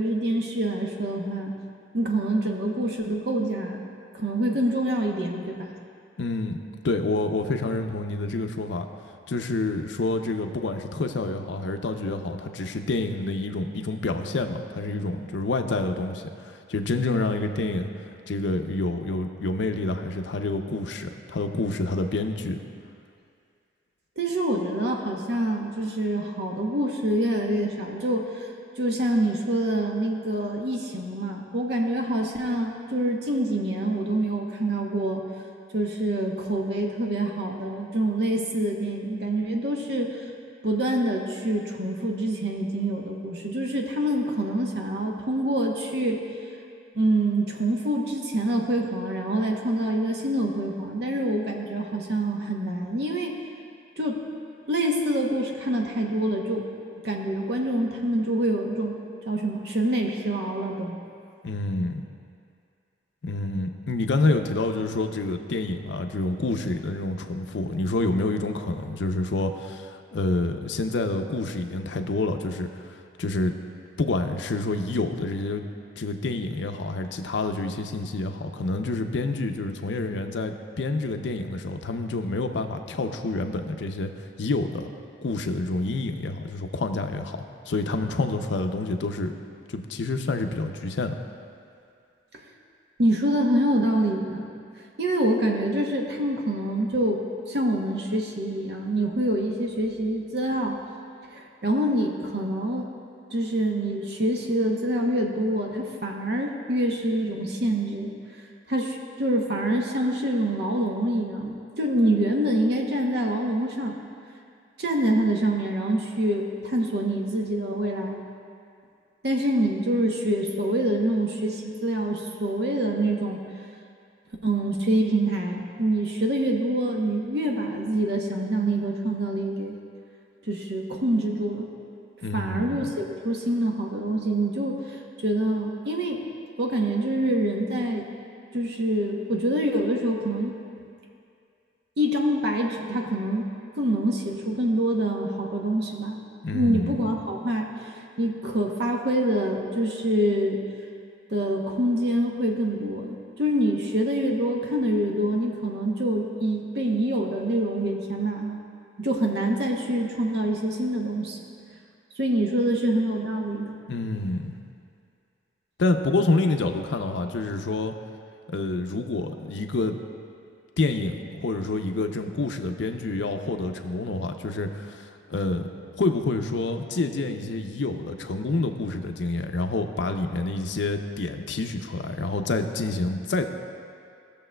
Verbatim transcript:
是电视剧来说的话，你可能整个故事的构架可能会更重要一点，对吧？嗯，对，我我非常认同你的这个说法，就是说这个不管是特效也好，还是道具也好，它只是电影的一种一种表现嘛，它是一种就是外在的东西，就真正让一个电影这个有有有魅力的，还是它这个故事，它的故事，它的编剧。但是我觉得好像就是好的故事越来越少，就就像你说的那个疫情嘛，我感觉好像就是近几年我都没有看到过就是口碑特别好的这种类似的电影，感觉都是不断的去重复之前已经有的故事，就是他们可能想要通过去嗯重复之前的辉煌，然后来创造一个新的辉煌，但是我感觉好像很难，因为就类似的故事看的太多了，就感觉观众他们就会有一种叫什么审美疲劳了都。嗯嗯，你刚才有提到就是说这个电影啊这种故事里的这种重复，你说有没有一种可能就是说，呃，现在的故事已经太多了，就是就是不管是说已有的这些这个电影也好，还是其他的就一些信息也好，可能就是编剧就是从业人员在编这个电影的时候，他们就没有办法跳出原本的这些已有的故事的这种阴影也好，就是说框架也好，所以他们创作出来的东西都是就其实算是比较局限的。你说的很有道理的，因为我感觉就是他们可能就像我们学习一样，你会有一些学习资料，然后你可能就是你学习的资料越多，它反而越是一种限制，它就是反而像是一种牢笼一样，就你原本应该站在牢笼上，站在它的上面，然后去探索你自己的未来。但是你就是学所谓的那种学习资料，所谓的那种嗯学习平台，你学的越多，你越把自己的想象力和创造力给就是控制住了，反而就写不出新的好的东西。你就觉得，因为我感觉就是人在就是我觉得有的时候可能一张白纸它可能更能写出更多的好的东西吧。你不管好坏，你可发挥的就是的空间会更多，就是你学的越多，看的越多，你可能就已被已有的内容给填满了，就很难再去创造一些新的东西。所以你说的是很有道理的。嗯，但不过从另一个角度看的话，就是说，呃，如果一个电影或者说一个这种故事的编剧要获得成功的话，就是，呃。会不会说借鉴一些已有的成功的故事的经验，然后把里面的一些点提取出来，然后再进行再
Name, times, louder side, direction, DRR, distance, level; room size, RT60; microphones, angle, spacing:
voice 1, 0.0-1.5 1.9-3.8 4.1-5.7 24.2-28.5 28.8-35.2 35.7-40.2 40.6-46.2 46.9-53.4 54.0-54.2 54.7-56.6 57.0-59.0 59.3-61.0 93.0-94.5 95.0-97.2 97.5-100.8 101.3-102.9 103.3-108.1 108.7-114.0 114.8-118.2 119.2-123.4 124.4-129.8 130.5-131.7 132.3-136.2 136.6-138.1 138.5-140.5 142.0-143.5 143.8-146.2 146.5-150.6 151.3-158.6 159.0-161.4 162.2-163.8, right 1 dB, 60° right, 1 dB, 0.9 m, -26 dB
voice 2, 6.2-6.6 6.8-8.9 9.3-17.9 18.3-22.6 61.4-62.0 63.2-72.9 73.2-73.5 74.0-75.6 76.0-84.1 84.4-84.9 85.2-87.4 87.7-89.3 89.7-91.2 132.2-133.0 146.4-147.0 163.9-164.6 165.8-167.9 168.5-170.0 170.8-175.7 176.0-183.4, left 2 dB, 75° left, 6 dB, 0.5 m, -28 dB
17.0 x 6.7 x 2.2 m, 2.3 s
head